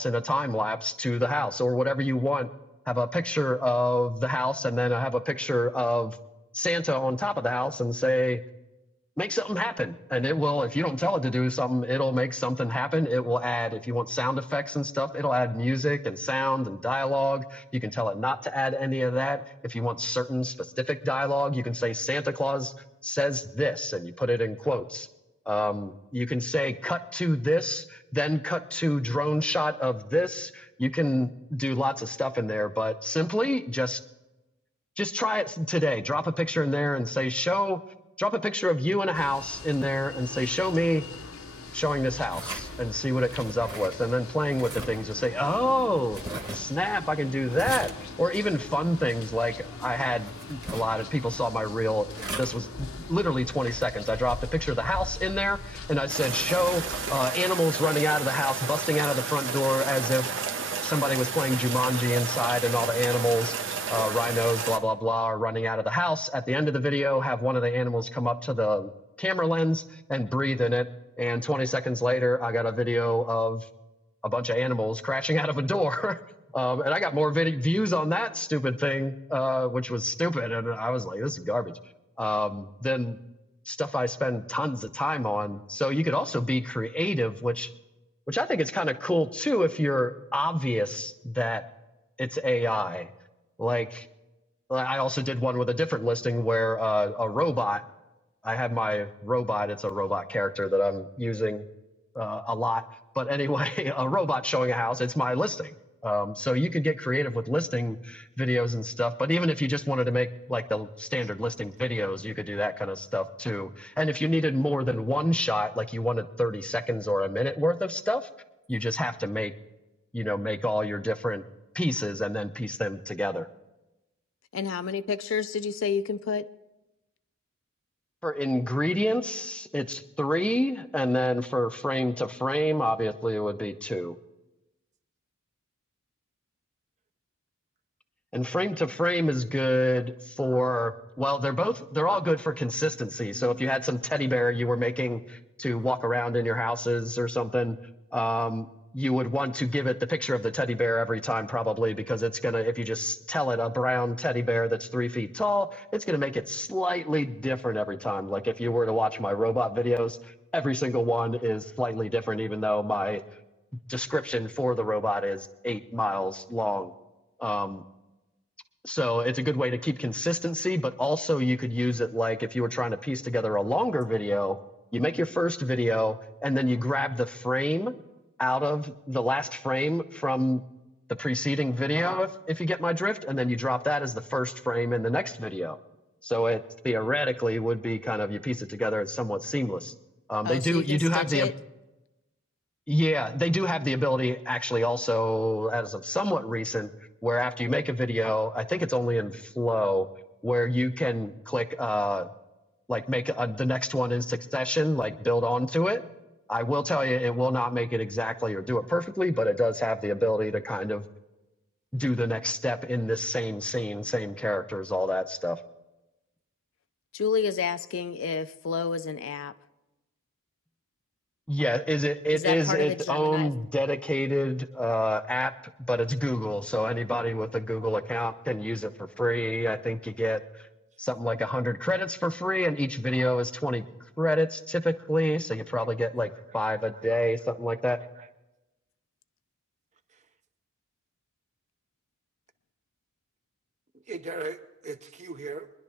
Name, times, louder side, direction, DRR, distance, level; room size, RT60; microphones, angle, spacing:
voice 1, 0.0-2.5 2.9-6.2 6.5-8.4 9.2-22.7 23.0-25.1 25.5-34.0 35.0-37.8 38.2-41.1 41.7-46.2 46.5-60.3 60.8-63.6 63.9-68.9 69.2-70.9 71.2-73.7 74.2-76.2 76.5-81.7 82.2-83.2 83.7-87.7 88.3-91.6 92.2-93.1 93.6-94.1 94.7-97.8 98.4-101.6 102.1-102.8 103.1-105.7 106.0-118.3 118.7-119.5 120.1-121.4 121.7-123.5 128.2-134.2 138.3-147.8 148.1-148.7 148.9-163.2 163.9-166.9 167.4-167.8 168.8-174.6 174.9-177.9 178.4-180.6 181.2-185.8 186.2-189.9 190.3-191.5 192.9-196.9 197.2-200.1 200.4-202.3 202.9-206.0 206.5-211.0 211.9-215.6 221.5-225.5 225.8-228.9 229.2-230.4 231.0-233.8 234.2-238.0, left 1 dB, 5° left, 10 dB, 0.5 m, -27 dB
sound 1, 39.1-57.2, left 3 dB, 85° left, 1.0 m, -41 dB
sound 2, 42.3-54.5, right 2 dB, 20° right, 1.2 m, -41 dB
sound 3, 56.1-64.8, right 6 dB, 60° right, 1.0 m, -31 dB
voice 2, 124.5-126.4 190.4-191.5 217.1-219.5 222.3-223.5, left 6 dB, 65° left, 13 dB, 0.5 m, -29 dB
voice 3, 238.0-238.3 240.1-240.3 243.9-245.7, right 3 dB, 35° right, 10 dB, 0.6 m, -39 dB
23.0 x 11.0 x 3.5 m, 0.99 s
head